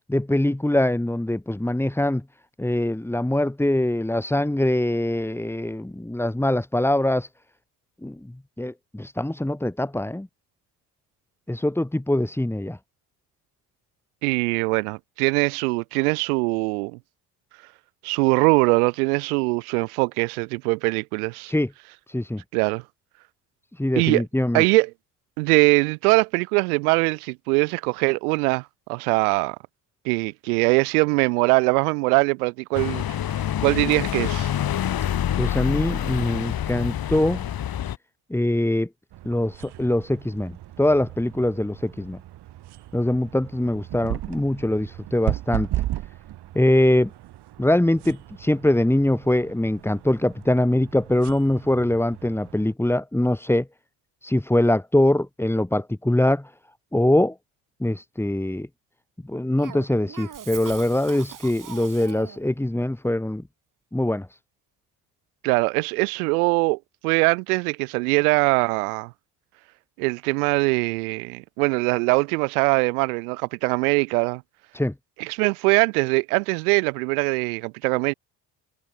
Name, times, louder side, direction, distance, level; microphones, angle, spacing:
voice 1, 0.1-2.2 2.6-7.3 8.0-10.3 11.5-12.8 21.5-21.7 22.1-22.4 23.7-24.6 35.0-35.1 35.4-37.4 38.3-38.9 39.2-42.2 42.9-45.7 46.5-47.1 47.6-53.7 54.2-56.5 56.9-57.3 57.8-58.7 59.3-63.4 63.9-64.4 74.7-74.9, left 1 dB, 5° left, 2.3 m, -23 dB
voice 2, 14.2-17.0 18.0-21.5 22.5-22.8 24.0-24.2 24.5-24.9 25.4-29.6 30.1-33.0 33.6-34.5 65.4-69.1 70.0-74.4 75.2-78.1, right 29 dB, 85° right, 2.1 m, -22 dB
sound 1, 32.7-38.0, left 11 dB, 55° left, 4.4 m, -26 dB
sound 2, 39.1-52.7, right 14 dB, 65° right, 3.8 m, -36 dB
Cough, 59.6-62.5, right 8 dB, 45° right, 7.2 m, -40 dB
supercardioid pair, 75°, 43 cm